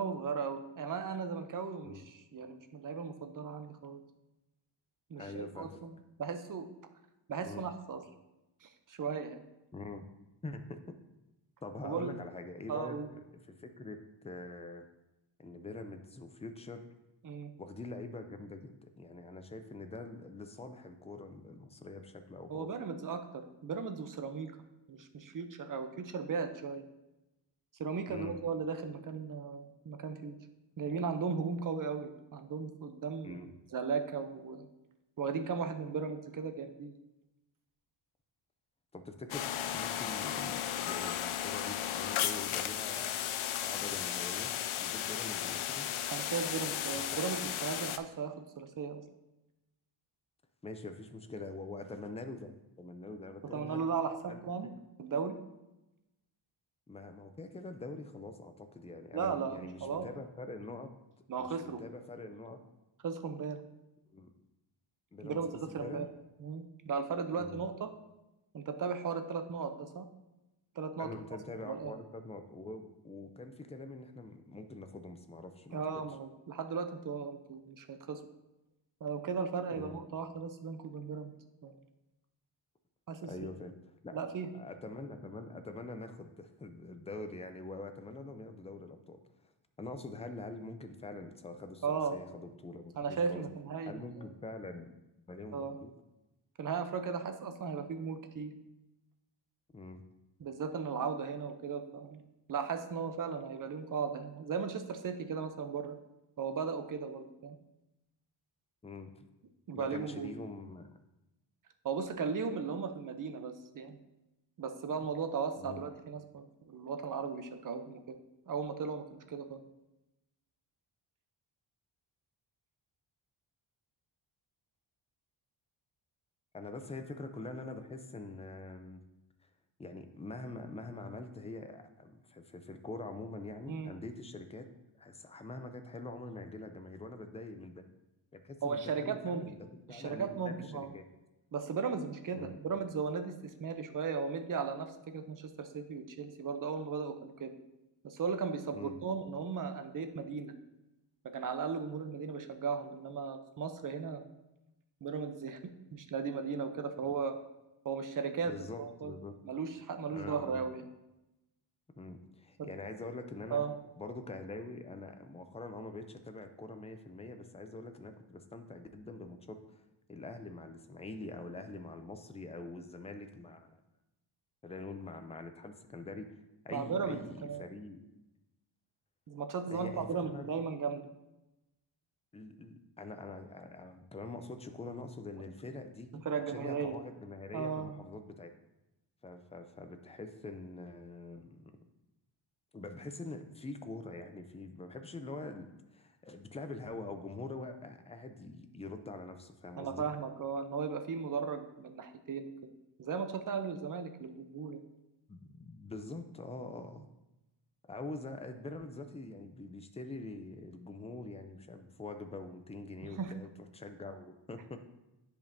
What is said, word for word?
صغيرة أوي يعني أنا أنا زملكاوي ومش يعني مش من اللعيبة المفضلة عندي خالص. مش ايوه شايفه فاهم. أصلا، بحسه بحسه مم. نحس أصلا شوية يعني. مم. طب هقول لك على وبقول حاجة، ايه اه رأيك أقول في فكرة آه، ان بيراميدز وفيوتشر مم. واخدين لعيبة جامدة جدا؟ يعني انا شايف ان ده لصالح الكورة المصرية بشكل او هو بآخر. بيراميدز أكتر، بيراميدز وسيراميكا، مش مش فيوتشر أوي، فيوتشر بعد شوية. سيراميكا دلوقتي هو امم اللي داخل مكان مكان فيوتشر. جايبين عندهم هجوم قوي قوي، عندهم في قدام امم زلاكا و... واخدين كام واحد من بيراميدز كده جامدين. طب تفتكر ممكن يعني الكورة دي السنة الجاية يبقى ليها قاعدة جماهيرية وجود بيراميدز مثلا؟ انا شايف بيراميدز آه، بيراميدز السنه دي أنا حاسه هياخد الثلاثيه اصلا. ماشي مفيش مشكلة، و- وأتمنى له ده، أتمنى له ده، بتكلم اتمنى له ده هل على حسابكم هل يعني في الدوري. ما ما هو كده كده الدوري خلاص أعتقد، يعني لا أنا لا يعني مش مش خلاص، متابع فرق النقط، ما هو مش خسروا، متابع فرق النقط. خسروا امبارح. م- بيراميدز بيراميدز خسر خسر امبارح. امبارح. مم. ده على الفرق دلوقتي مم. نقطه. انت متابع حوار الثلاث نقط ده صح؟ ثلاث نقط انا مت- اتخصموا من متابع حوار الاهلي. الثلاث نقط، و... وكان في كلام ان احنا ممكن ناخدهم، بس ما اعرفش ما اه ما اعتقدش. هو لحد دلوقتي انتوا انتوا مش هيتخصموا. فلو كده الفرق هيبقى مم. نقطه واحده بس بينكم وبين بيراميدز. حاسس ايوه فاهم. لا لا فيه. اتمنى اتمنى اتمنى ناخد الدوري يعني، واتمنى انهم ياخدوا دوري الابطال. انا اقصد هل هل ممكن فعلا، سواء خدوا الثلاثيه اه خدوا بطوله ما انا خدوش شايف ان خالص، في هل نهائي ممكن فعلا يبقى ليهم اه جماهير؟ في نهائي افريقيا ده حاسس اصلا هيبقى فيه جمهور كتير، مم. بالذات ان العودة هنا وكده ف... لا حاسس ان هو فعلا هيبقى ليهم قاعدة هنا زي مانشستر سيتي كده مثلا بره. هو بدأوا كده برضه فاهم. مم. ما بقى كانش ليهم. ليهم. هو بص كان ليهم اللي هم في المدينة بس يعني، بس بقى الموضوع توسع مم. دلوقتي، في ناس في الوطن العربي بيشجعوهم وكده. اول ما طلعوا ما كانوش كده خالص. انا بس هي الفكره كلها ان انا بحس ان يعني مهما مهما عملت هي في, في, في الكوره عموما، يعني امم انديه الشركات حس- مهما كانت حلوه عمر ما هيجي لها جماهير، وانا بتضايق من ده. يعني بحس هو ان الدوري الشركات فعلا ممكن، الدوري فعلا الشركات محتاج ممكن اه شركات. بس بيراميدز مش كده. امم بيراميدز هو نادي استثماري شوية، هو مدي على نفس فكرة مانشستر سيتي وتشيلسي برضه أول ما بدأوا كانوا كده. بس هو اللي كان امم بيسبورتهم إن هم أندية مدينة، فكان على الأقل جمهور المدينة بيشجعهم. إنما في مصر هنا بيراميدز يعني مش نادي مدينة وكده، فهو هو مش شركات زي ما بالظبط قلت، بالظبط. ملوش حق ملوش ظهر أوي يعني. امم بس يعني عايز اقول لك ان انا اه برضو كاهلاوي، انا مؤخرا اه ما بقتش اتابع الكوره مية في المية، بس عايز اقول لك ان انا كنت بستمتع جدا بماتشات الاهلي مع الاسماعيلي، او الاهلي مع المصري، او الزمالك مع، خلينا نقول مع مع الاتحاد السكندري. مع اي بيراميدز اي كمان، فريق. ماتشات الزمالك هي مع هي فكره بيراميدز بقى. دايما جامدة. ال- ال- انا انا أنا كمان ما اقصدش كوره، انا اقصد ان الفرق دي الفرق عشان ليها الجماهيرية قواعد جماهيريه في اه المحافظات بتاعتها. ف- ف- فبتحس ان بحس ان في كوره، يعني في ما بحبش اللي هو بتلعب الهوا او جمهور هو قاعد يرد على نفسه، فاهم أنا قصدي؟ فاهمك اه إن هو يبقى فيه مدرج من ناحيتين وكده، زي ماتشات الأهلي والزمالك اللي بجمهور يعني. بالظبط اه اه آه. عاوز بيراميدز دلوقتي يعني بي- بيشتري الجمهور، يعني مش عارف في وجبه و200 جنيه وبتاع، وتروح تشجع و...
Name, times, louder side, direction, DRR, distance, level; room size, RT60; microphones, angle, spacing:
voice 1, 0.0-4.0 5.1-6.7 7.3-8.0 8.6-9.4 11.8-12.2 12.7-13.1 17.2-17.5 22.5-24.5 24.9-26.8 27.8-30.4 30.8-33.4 33.7-34.7 35.2-37.0 46.1-49.0 53.4-54.7 55.0-55.4 59.1-60.1 61.3-61.8 63.0-63.6 65.2-66.1 66.4-67.9 68.5-70.1 70.8-71.1 71.7-71.9 75.7-78.2 79.0-81.3 81.6-81.7 83.1-83.3 84.1-84.5 91.8-92.2 93.0-94.3 95.5-95.8 96.6-98.5 100.4-102.2 102.5-106.0 106.4-107.6 109.7-110.3 111.8-114.0 114.6-118.2 118.5-119.6 133.7-133.9 138.6-139.4 139.9-140.9 141.5-147.5 148.0-150.5 151.3-154.2 155.0-155.6 155.9-157.4 157.8-159.1 159.5-160.8 162.6-162.7 163.5-163.8 176.7-177.6 179.3-181.0 186.3-187.0 187.5-188.0 199.8-202.5 203.0-204.8 213.0-213.3, right 6 dB, 40° right, 8 dB, 0.6 m, -36 dB
voice 2, 5.2-5.8 7.4-7.6 9.7-10.0 10.4-10.8 11.6-14.0 14.2-14.9 15.4-16.9 17.6-22.8 28.1-28.4 33.2-33.5 38.9-43.3 43.6-44.5 44.8-45.9 46.8-47.4 50.6-53.9 54.3-54.4 56.9-60.9 61.4-62.6 64.1-64.3 65.1-66.1 67.3-67.7 71.0-76.0 79.7-80.0 83.3-83.7 84.0-84.2 84.5-89.2 89.8-93.4 93.8-95.0 95.3-95.9 99.7-100.0 108.8-109.3 109.7-110.9 115.6-115.8 126.5-129.0 129.4-129.5 129.8-134.7 135.0-137.8 138.3-141.1 142.3-142.5 148.7-148.9 158.4-159.4 160.1-160.6 162.0-163.6 164.0-169.8 170.1-173.8 174.6-178.0 179.7-180.5 182.3-188.5 189.2-191.8 192.7-200.1 205.3-207.1 207.8-214.9, left 2 dB, 15° left, 8 dB, 0.3 m, -45 dB
sound 1, 39.3-48.0, left 10 dB, 85° left, 0.5 m, -35 dB
10.0 x 5.2 x 2.6 m, 0.96 s
wide cardioid pair, 165°, 48 cm